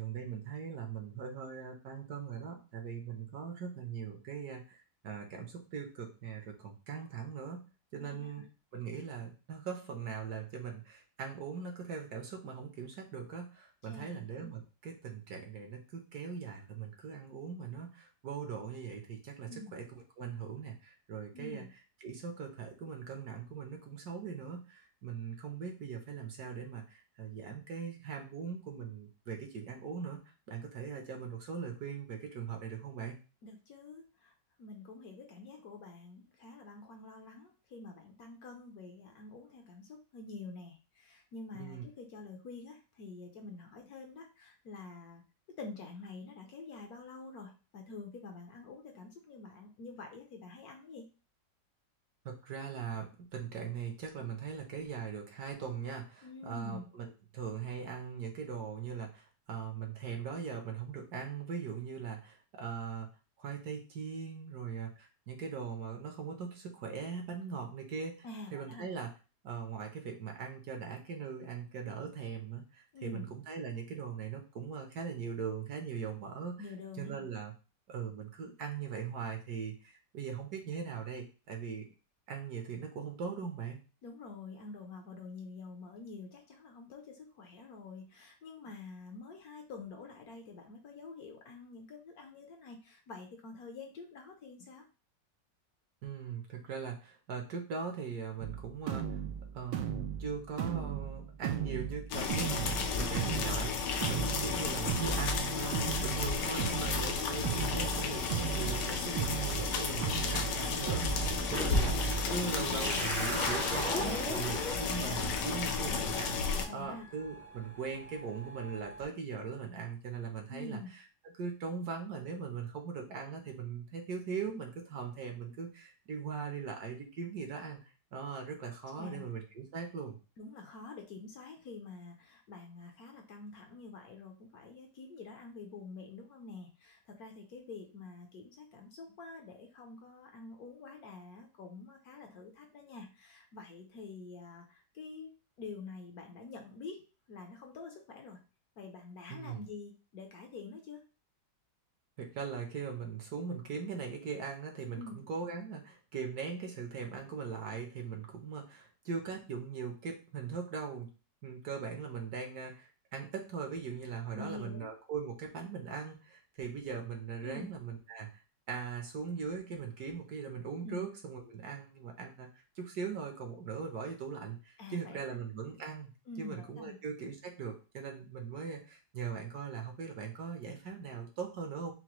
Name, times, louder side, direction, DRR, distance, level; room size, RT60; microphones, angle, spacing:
voice 1, 0.0-7.6 7.9-8.4 8.7-21.6 22.0-30.2 30.5-33.2 41.5-41.8 52.2-63.1 63.4-68.3 68.5-69.1 69.4-76.6 77.0-77.5 77.9-81.9 82.3-83.8 96.0-99.2 99.5-112.0 112.3-120.8 121.4-130.2 149.3-149.6 152.2-161.1 161.4-168.4 168.7-172.5 172.8-176.1 176.4-181.9, right 6 dB, 65° right, 3 dB, 1.3 m, -40 dB
voice 2, 7.9-8.4 13.8-14.3 19.5-19.8 21.3-21.7 33.4-34.3 34.6-45.2 45.6-51.1 56.2-56.9 68.2-68.9 72.9-73.2 76.6-77.3 84.0-94.8 109.6-109.8 111.7-111.8 116.7-117.1 120.5-120.9 129.0-129.3 130.4-145.3 145.6-147.0 147.3-148.4 148.8-151.0 154.9-155.2 164.3-164.9 167.4-167.7 170.8-171.1 174.8-175.2 176.3-177.0, left 3 dB, 65° left, 3 dB, 1.1 m, -47 dB
sound 1, 98.4-112.4, right 8 dB, 85° right, 1.3 m, -37 dB
sound 2, 102.1-116.7, left 5 dB, 80° left, 1.3 m, -33 dB
sound 3, 111.5-119.0, equal, 15° left, 0.4 m, -39 dB
5.8 x 2.1 x 3.0 m, 0.33 s
omnidirectional pair, 1.9 m